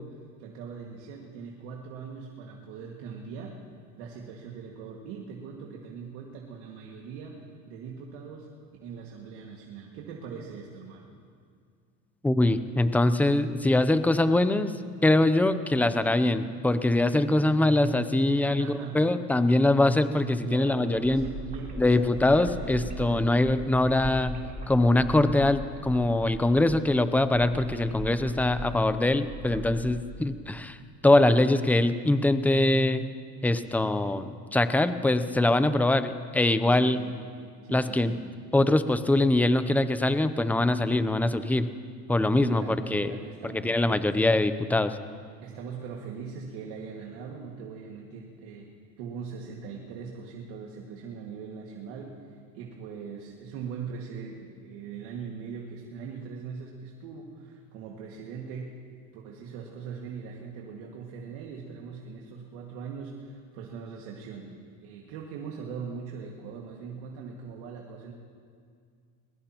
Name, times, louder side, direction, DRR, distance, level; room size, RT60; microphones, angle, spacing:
voice 1, 0.0-3.6 4.0-8.6 8.8-11.1 18.5-19.2 20.4-23.1 36.7-37.2 37.6-38.2 42.2-44.2 45.4-48.7 49.0-58.8 59.1-68.1, right 6 dB, 75° right, -1 dB, 2.1 m, -41 dB
voice 2, 12.2-14.7 15.0-21.3 21.8-24.4 24.7-30.8 31.0-33.1 33.4-37.0 37.7-38.1 38.5-41.7 42.1-43.1 43.6-45.0, left 2 dB, 5° left, 12 dB, 0.6 m, -23 dB
sound 1, 20.9-29.9, right 2 dB, 20° right, 3.6 m, -40 dB
21.5 x 21.0 x 3.0 m, 2.2 s
supercardioid pair, 105°, 40 cm